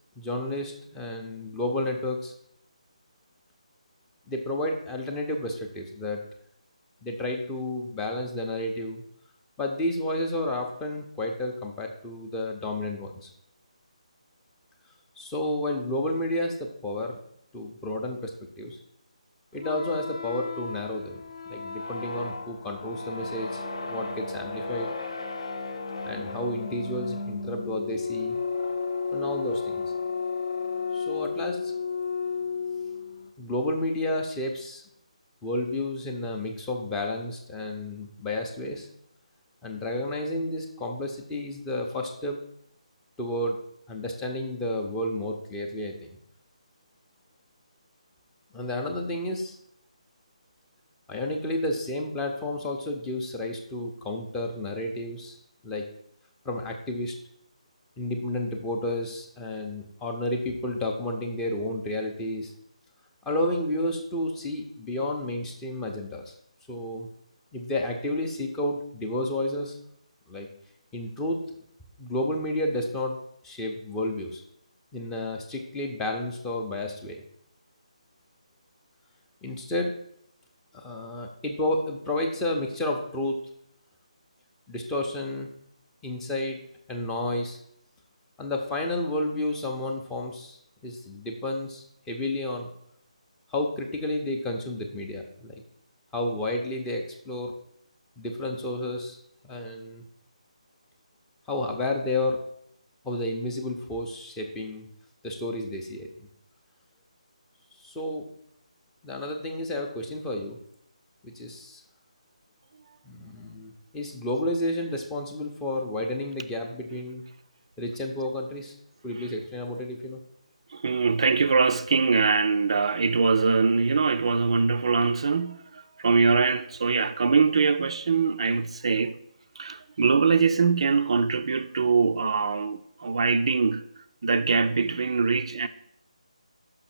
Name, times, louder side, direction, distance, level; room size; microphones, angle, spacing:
voice 1, 0.2-2.3 4.3-6.2 7.0-9.0 9.6-13.3 15.2-17.2 17.5-18.8 19.5-23.6 23.9-24.9 26.1-28.4 29.1-29.9 30.9-31.7 33.4-34.8 35.4-38.9 39.6-42.4 43.2-43.6 43.9-46.2 48.5-49.6 51.1-55.4 55.6-55.9 56.4-57.2 58.0-62.5 63.2-66.3 66.7-67.1 67.5-69.8 70.3-70.5 70.9-71.5 72.0-73.2 73.4-74.4 74.9-77.2 79.4-79.9 80.7-83.4 84.7-85.5 86.0-86.6 86.9-87.6 88.4-92.7 93.5-95.6 96.1-97.5 98.2-99.2 99.4-100.0 101.5-102.4 103.0-104.9 105.2-106.1 107.8-108.2 109.0-110.6 111.2-111.8 113.0-117.2 117.8-118.7 119.0-120.2, left 1 dB, 5° left, 0.5 m, -31 dB
sound 1, 19.5-33.3, left 4 dB, 50° left, 0.6 m, -33 dB
voice 2, 120.7-129.2 129.6-133.8 134.2-135.7, right 4 dB, 50° right, 0.3 m, -23 dB
5.7 x 5.6 x 4.2 m
figure-of-eight pair, 160°, 4 cm